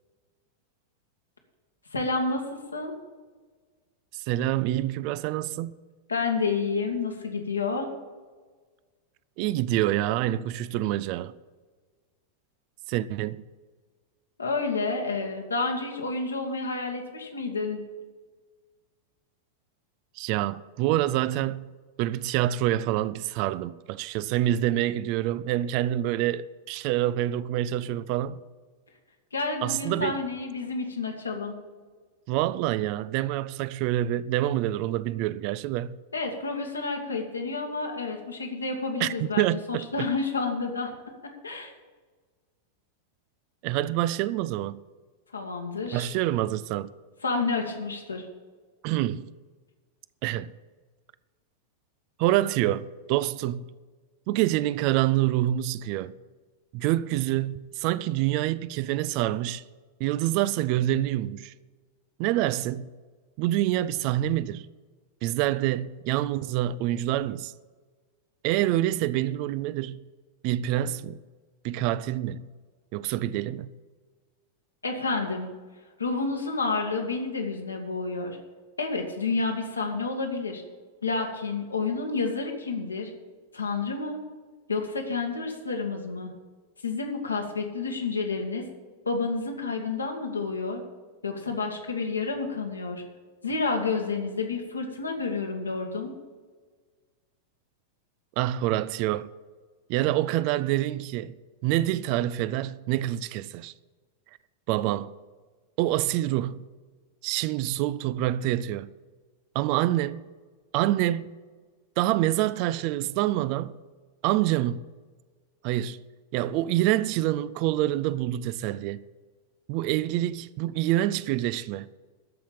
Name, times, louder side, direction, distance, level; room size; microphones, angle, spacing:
voice 1, 1.9-2.9 6.1-7.9 14.4-17.8 29.3-31.5 36.1-40.9 41.2-41.7 45.3-46.1 47.2-48.2 74.8-75.5 76.0-78.4 78.8-80.6 81.0-83.1 83.5-84.2 84.7-86.3 86.8-88.7 89.1-90.8 91.2-93.0 93.4-96.1, left 4 dB, 75° left, 1.9 m, -30 dB
voice 2, 4.1-5.8 9.4-11.3 12.9-13.4 20.2-28.4 29.6-30.2 32.3-36.0 39.0-40.1 43.6-44.8 45.9-46.9 48.8-49.3 50.2-50.5 52.2-53.6 54.3-56.1 56.7-59.6 60.0-61.5 62.2-62.9 63.4-64.7 65.2-67.5 68.4-70.1 70.4-71.2 71.6-72.5 72.9-73.7 98.4-99.3 99.9-101.4 101.6-103.7 104.7-105.1 105.8-106.7 107.2-108.9 109.5-110.3 110.7-111.4 112.0-113.7 114.2-114.8 115.6-116.0 116.3-119.0 119.7-121.9, right 14 dB, 45° right, 0.4 m, -26 dB
13.5 x 5.7 x 8.6 m
figure-of-eight pair, 90°, 0 cm